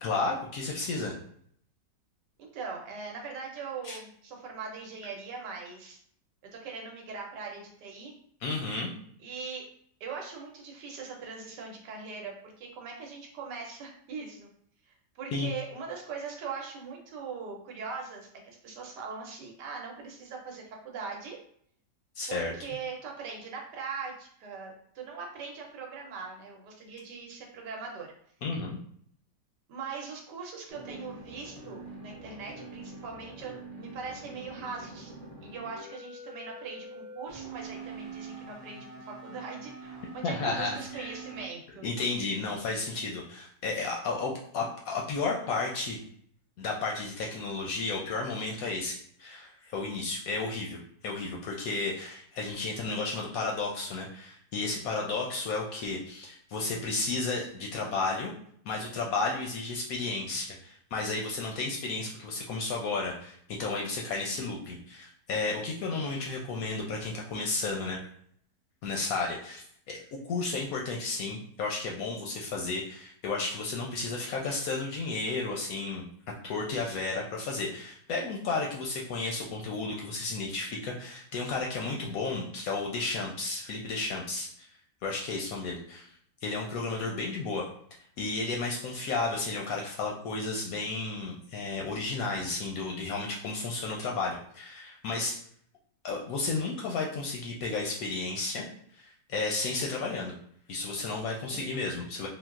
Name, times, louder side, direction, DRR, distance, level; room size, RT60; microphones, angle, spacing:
voice 1, 0.0-1.1 3.8-4.0 8.4-8.9 15.3-15.5 22.2-22.5 28.4-28.8 40.2-41.1 41.8-46.0 46.6-50.8 51.0-58.3 58.7-68.0 68.8-76.1 76.4-84.7 85.0-86.1 86.4-87.7 88.2-95.4 96.0-98.7 99.0-100.3 100.7-102.3, left 3 dB, 70° left, -1 dB, 0.9 m, -33 dB
voice 2, 2.4-6.0 6.5-8.2 9.2-9.6 10.0-14.5 14.9-21.4 22.3-28.1 29.7-33.5 33.8-35.1 35.4-41.8 101.5-101.7, right 5 dB, 80° right, 0 dB, 1.3 m, -41 dB
sound 1, 30.7-41.4, right 3 dB, 35° right, 0.6 m, -45 dB
3.7 x 2.3 x 2.4 m, 0.64 s
omnidirectional pair, 1.8 m